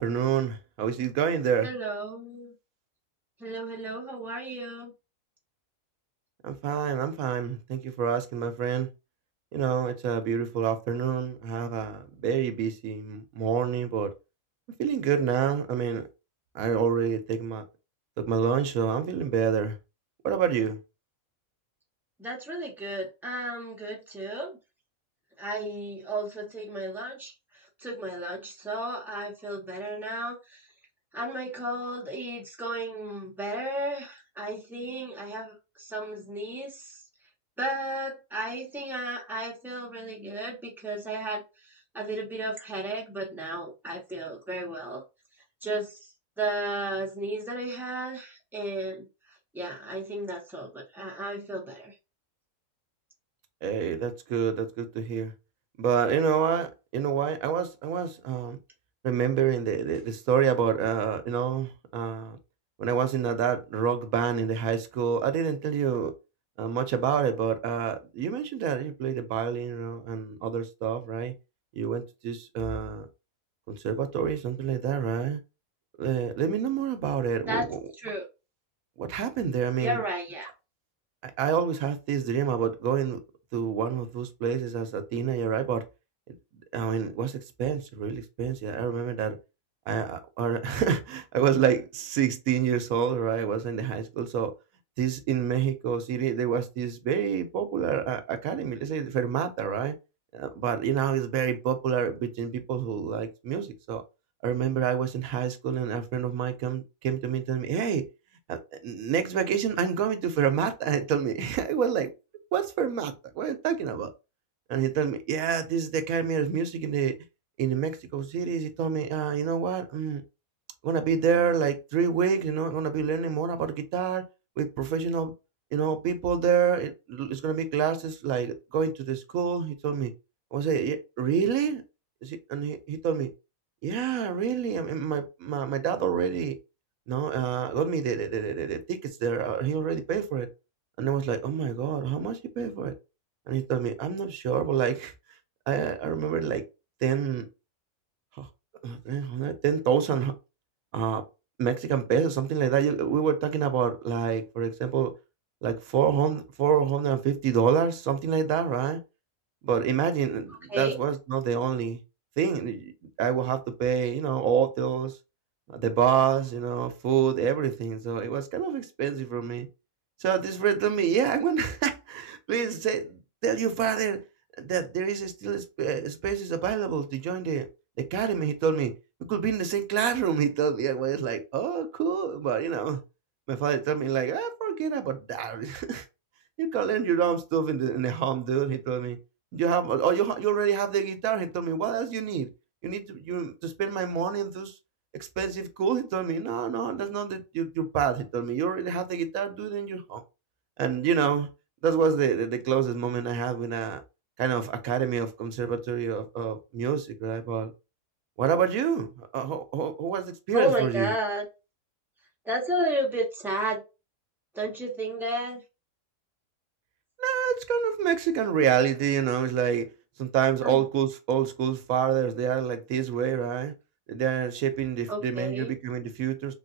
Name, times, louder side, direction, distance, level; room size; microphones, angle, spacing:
voice 1, 0.0-1.7 6.4-8.9 9.5-14.1 14.8-16.0 16.5-17.6 18.2-19.8 20.2-20.8 53.6-55.3 55.8-58.6 59.0-62.4 62.8-66.1 66.6-71.3 71.8-73.1 73.7-75.4 76.0-77.8 79.0-80.0 81.2-83.2 83.5-85.8 86.3-86.4 86.7-89.4 89.9-94.5 95.0-99.9 100.3-104.0 104.4-108.0 108.5-112.1 112.5-114.1 114.7-117.1 117.6-120.2 120.8-124.2 124.6-125.3 125.7-130.1 130.5-131.8 132.2-133.3 133.8-136.5 137.1-140.5 141.0-142.9 143.5-145.1 145.7-146.6 147.0-147.4 148.4-148.5 148.8-150.3 150.9-151.2 151.6-155.1 155.6-159.0 159.6-162.0 162.4-162.9 163.2-165.1 165.7-169.7 170.2-174.2 174.6-177.7 178.0-178.9 179.3-183.0 183.5-186.0 186.6-189.2 189.5-192.5 192.8-194.7 195.1-200.2 200.8-201.5 201.8-204.0 204.4-207.7 208.4-211.1 217.2-219.9 220.2-223.7 224.1-226.5, right 7 dB, 80° right, 1.0 m, -27 dB
voice 2, 1.6-2.5 3.4-4.9 22.2-24.6 25.4-27.3 27.8-30.6 31.1-37.0 37.6-41.4 41.9-45.0 45.6-46.0 46.4-49.1 49.5-51.9 77.5-77.7 78.0-78.2 79.8-80.5 160.7-160.9 210.5-211.5 212.5-213.8 214.5-215.6 220.6-220.8 225.1-225.7, right 1 dB, ahead, 0.7 m, -33 dB
3.4 x 2.4 x 2.6 m
omnidirectional pair, 1.5 m